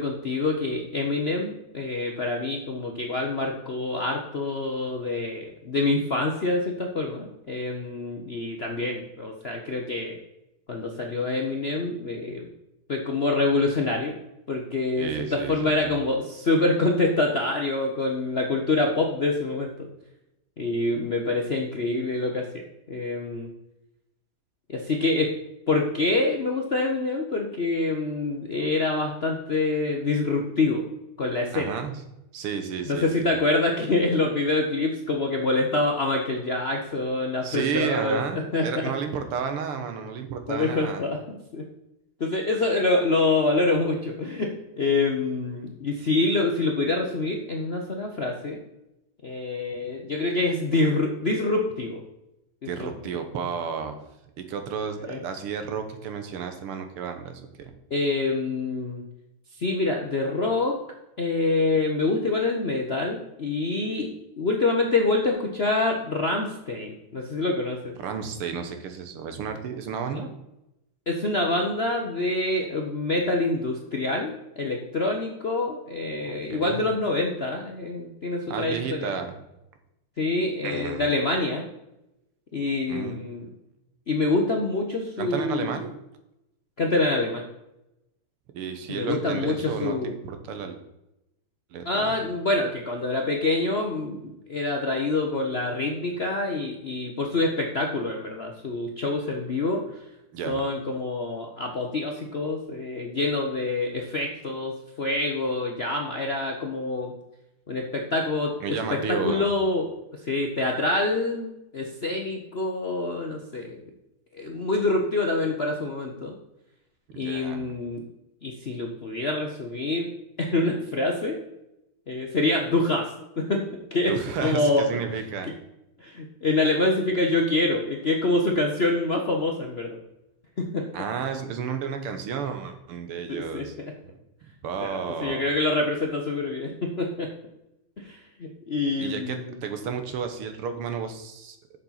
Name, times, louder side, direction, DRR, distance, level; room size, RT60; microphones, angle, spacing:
voice 1, 0.0-10.2 10.7-12.5 12.9-14.1 14.5-19.9 20.6-22.5 22.9-23.5 24.7-25.3 25.7-30.8 31.2-31.8 32.8-38.8 40.5-41.7 42.2-44.5 44.8-48.6 49.2-52.0 52.8-52.9 55.0-55.2 57.9-59.0 59.6-60.8 61.2-64.1 64.4-67.9 71.1-79.1 80.2-81.7 82.5-83.5 84.1-85.7 86.8-87.4 88.9-90.1 91.8-100.0 100.5-107.1 107.7-109.9 110.1-113.8 114.3-116.3 117.2-118.0 118.4-120.1 120.4-121.4 122.1-123.6 123.9-124.1 124.4-124.9 125.2-125.5 126.0-130.0 130.6-130.9 133.3-133.9 134.8-137.3 138.0-139.5, left 2 dB, 55° left, 1 dB, 0.7 m, -26 dB
voice 2, 15.0-15.8 31.5-31.9 32.3-33.3 37.4-41.0 52.7-54.0 54.4-57.7 68.0-70.3 76.3-76.8 78.5-79.4 80.6-81.1 82.9-83.2 85.2-85.9 88.5-90.8 91.7-92.1 100.3-100.6 108.6-109.5 117.2-117.7 124.1-125.5 130.9-133.7 134.0-134.1 134.6-135.5 139.0-141.6, right 6 dB, 90° right, 7 dB, 2.0 m, -32 dB
7.2 x 6.7 x 5.7 m, 0.89 s
omnidirectional pair, 2.4 m